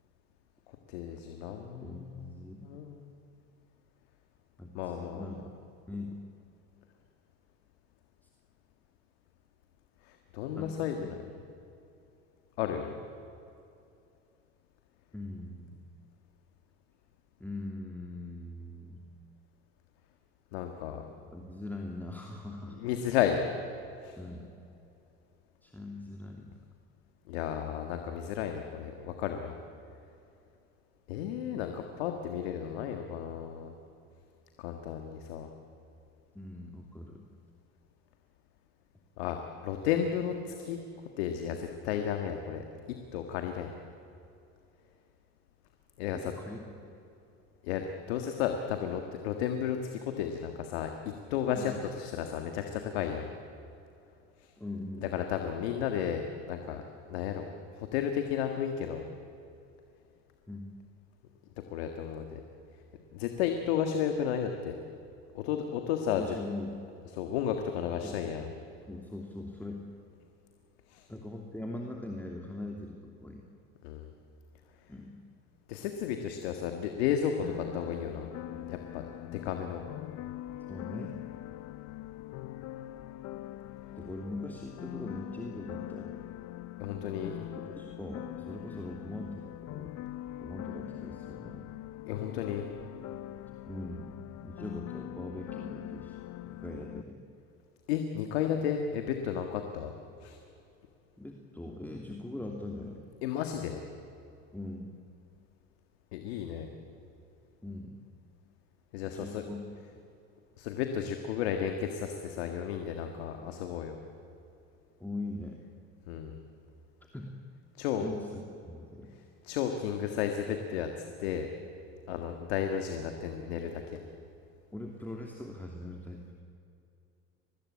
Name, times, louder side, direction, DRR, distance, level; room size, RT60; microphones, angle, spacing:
voice 1, 0.9-2.3 2.6-3.0 4.7-5.3 10.3-11.2 12.6-13.0 20.5-21.0 22.8-23.4 24.0-24.2 27.3-29.5 31.1-33.7 34.6-35.5 39.2-39.4 39.6-40.8 41.2-42.6 43.1-43.7 46.0-46.3 47.6-50.9 51.3-53.3 55.1-56.8 57.1-57.5 57.7-59.0 61.7-62.4 63.1-64.8 65.3-66.2 67.1-68.5 70.9-71.1 73.8-74.1 75.7-78.3 78.6-79.1 79.3-79.8 86.8-87.4 92.1-92.7 97.9-99.9 100.2-100.4 103.2-103.8 106.1-106.7 108.9-109.4 110.6-114.0 116.1-116.4 117.8-118.1 119.4-120.9 121.2-121.5 122.1-124.0, left 9 dB, 80° left, 5 dB, 1.8 m, -33 dB
voice 2, 1.7-2.6 4.6-5.4 5.9-6.1 10.6-10.9 15.1-15.8 17.4-19.0 21.3-22.8 24.2-24.5 25.6-26.5 36.3-37.2 46.1-46.6 51.5-51.8 54.6-55.3 60.5-60.8 66.1-66.7 68.0-68.2 68.9-69.8 71.1-73.4 74.9-75.2 80.7-81.2 83.9-86.1 87.8-89.3 89.7-90.1 90.4-91.7 93.7-94.1 94.4-97.2 101.2-103.0 104.5-104.9 107.6-108.0 109.0-109.6 113.3-113.5 115.0-115.6 117.1-117.3 118.0-119.1 122.0-122.2 124.7-126.3, left 2 dB, 5° left, 1 dB, 2.9 m, -41 dB
sound 1, 77.4-97.0, left 14 dB, 60° left, 0.9 m, -43 dB
24.5 x 19.5 x 8.7 m, 2.6 s
hypercardioid pair, 80°, 31 cm